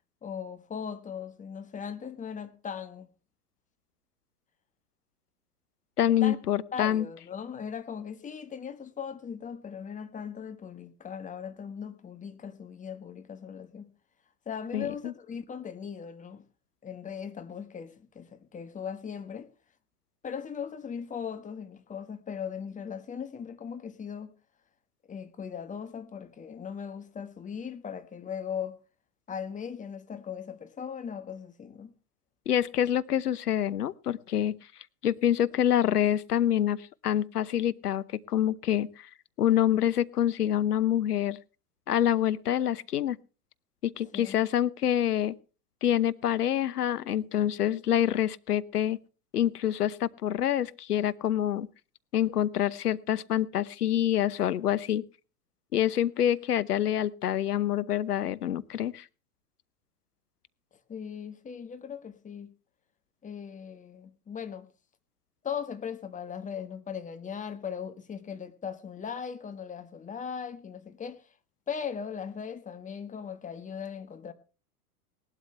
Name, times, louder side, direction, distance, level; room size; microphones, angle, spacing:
voice 1, 0.2-3.1 6.2-6.4 6.7-13.9 14.4-16.5 16.8-19.5 20.2-24.3 25.1-28.8 29.3-31.9 44.1-44.4 60.9-62.5 63.2-64.7 65.4-71.3 71.7-74.3, left 7 dB, 15° left, 1.5 m, -38 dB
voice 2, 6.0-7.0 14.7-15.1 32.5-34.6 35.0-39.1 39.4-41.4 41.9-43.2 43.8-45.4 45.8-49.0 49.3-51.7 52.1-55.0 55.7-59.0, left 11 dB, 75° left, 0.9 m, -26 dB
18.5 x 12.0 x 3.3 m
figure-of-eight pair, 100°, 46 cm